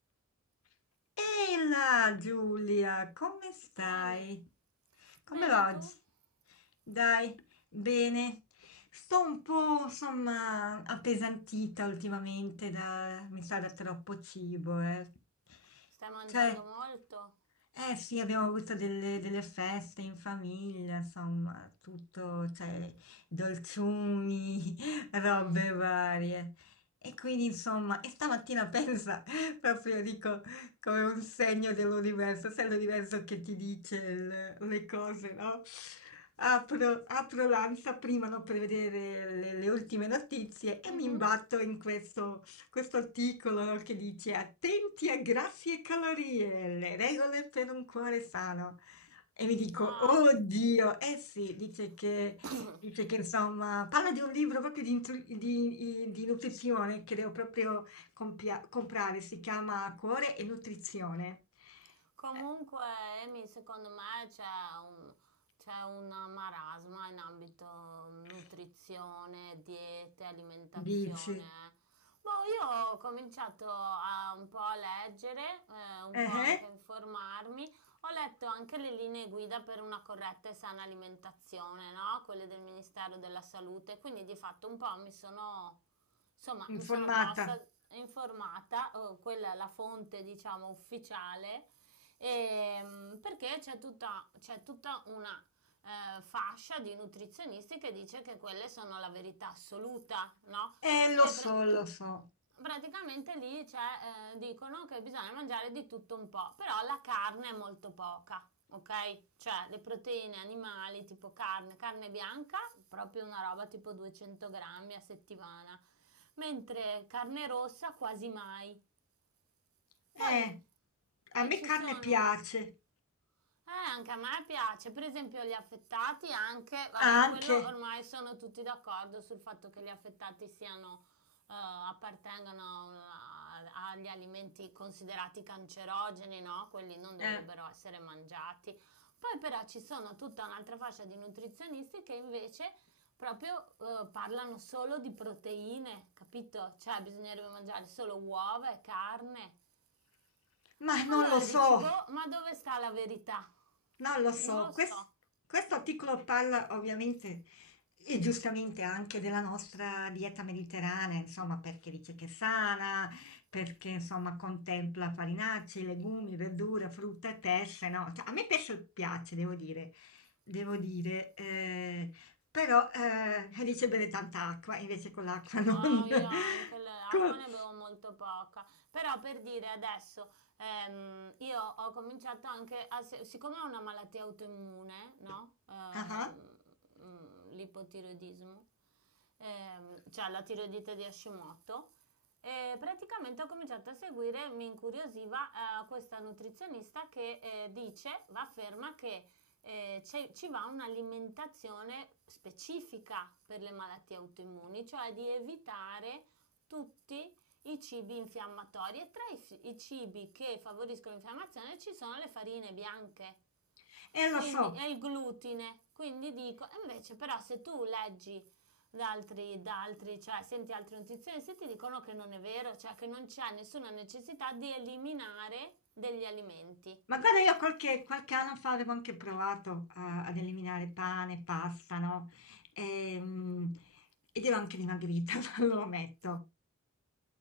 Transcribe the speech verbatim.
Ehi là Giulia, come Ciao, stai? Come bene va tu? oggi? Dai, bene. Sto un po', insomma, appesantita ultimamente da, mi sa, da troppo cibo, eh. Stai mangiando Cioè, molto? eh sì, abbiamo avuto delle, delle feste in famiglia, insomma, tutto, cioè, dolciumi, robe varie. E quindi, insomma, e stamattina pensa, proprio dico, come un segno dell'universo, sai l'universo che ti dice il- le cose, no? Apro, apro l'ANSA prima, no, per vedere le, le ultime notizie e mi Mhm. imbatto in questo, questo articolo, no, che dice attenti a grassi e calorie, le regole per un cuore sano. E mi dico, Ah, oddio, eh sì, dice che, dice che insomma, parla di un libro proprio di, intru- di- di nutrizione che devo proprio compia- comprare, si chiama Cuore e Nutrizione. Eh, comunque, Emi, secondo me c'è un, c'è un marasma in ambito nutrizione, diete, alimentazione. dici, Boh, io ho cominciato a un po' a leggere, eh, un po' eh, anche a eh, informarmi. Ho letto anche le linee guida per una corretta e sana alimentazione, no? Quelle del Ministero della Salute, quindi di fatto un po' mi sono, insomma, mi sono informata. posta informata, eh, quella è la fonte, diciamo, ufficiale, ehm, perché c'è tutta, c'è tutta una eh, fascia di nutrizionisti che dice che quelle sono la verità assoluta, no? Eh, lo E pre- so, lo so. praticamente lì c'è, eh, dicono che bisogna mangiare di tutto un po', però la carne è molto poca, ok? Cioè le proteine animali tipo carne, carne bianca, proprio una roba tipo duecento grammi a settimana, mentre carne rossa quasi mai. Poi, Eh, a poi me ci carne sono piace, eh, anche a me piace, per esempio gli affettati anche, vabbè, quello anche. ormai sono tutti d'accordo sul fatto che gli affettati siano, eh, appartengano a- agli alimenti considerati cancerogeni, no? Quelli non Eh, dovrebbero essere mangiati. Poi però ci sono tutta un'altra fascia di nutrizionisti che invece proprio eh, parlano solo di proteine, capito? Cioè bisognerebbe mangiare solo uova e carne. ma non lo Allora dici, so. boh, ma dove sta la verità? Non lo Non so, lo Quest- so. questo articolo parla ovviamente e giustamente anche della nostra dieta mediterranea, insomma, perché dice che è sana, perché insomma contempla farinacei, legumi, verdura, frutta e pesce, no? Cioè, a me pesce piace, devo dire, devo dire, eh, però eh, dice bere tanta acqua, invece con l'acqua non... No, io anche l'acqua con- ne bevo molto poca, però per dire adesso, ehm, io ho cominciato anche a, se- siccome ho una malattia autoimmune, no? Ah, ah, Ehm, mm, l'ipotiroidismo, ehm, cioè la tiroidite di Hashimoto, e praticamente ho cominciato a seguire, mi incuriosiva eh, questa nutrizionista che eh, dice, afferma che eh, c'è- ci va un'alimentazione specifica per le malattie autoimmuni, cioè di evitare tutti i cibi infiammatori e tra i, fi- i cibi che favoriscono l'infiammazione ci sono le farine bianche, eh, lo quindi so. è il glutine. Quindi dico, e invece però se tu leggi da altri, da altri, cioè senti altri nutrizionisti ti dicono che non è vero, cioè che non c'è nessuna necessità di eliminare degli alimenti. Ma guarda, io qualche, qualche anno fa avevo anche provato a- ad eliminare pane, pasta, no? Ehm, ed ero anche dimagrita, non lo ammetto.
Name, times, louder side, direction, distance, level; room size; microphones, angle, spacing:
voice 1, 1.2-4.4 5.3-5.8 6.9-7.3 7.7-8.8 9.1-15.1 16.3-16.6 17.8-26.5 27.0-49.0 49.4-52.4 53.0-61.4 61.7-61.8 70.8-71.4 76.1-76.6 86.7-87.5 100.8-102.2 120.2-120.5 121.3-122.7 127.0-127.7 137.2-137.4 150.8-151.8 154.0-154.9 155.5-157.4 158.0-169.9 170.5-172.3 172.5-176.7 177.1-177.3 185.9-186.3 213.9-214.7 227.1-233.8 234.3-236.4, left 4 dB, 85° left, 1.3 m, -33 dB
voice 2, 3.8-4.3 5.3-5.9 16.0-17.3 25.1-25.7 40.8-41.2 49.7-50.1 52.4-52.8 62.2-65.1 65.7-71.7 72.2-85.8 86.4-87.6 87.9-95.4 95.8-100.8 101.2-101.5 102.6-108.4 108.7-115.8 116.1-118.8 120.2-120.5 121.3-122.2 123.7-131.0 131.5-142.8 143.2-149.5 151.1-153.5 154.4-155.0 175.7-186.6 187.0-188.6 189.4-191.9 192.4-199.3 199.6-206.2 206.7-207.3 207.6-213.4 214.3-218.4 218.9-227.0, right 5 dB, 85° right, 1.0 m, -42 dB
11.0 x 4.6 x 3.3 m
head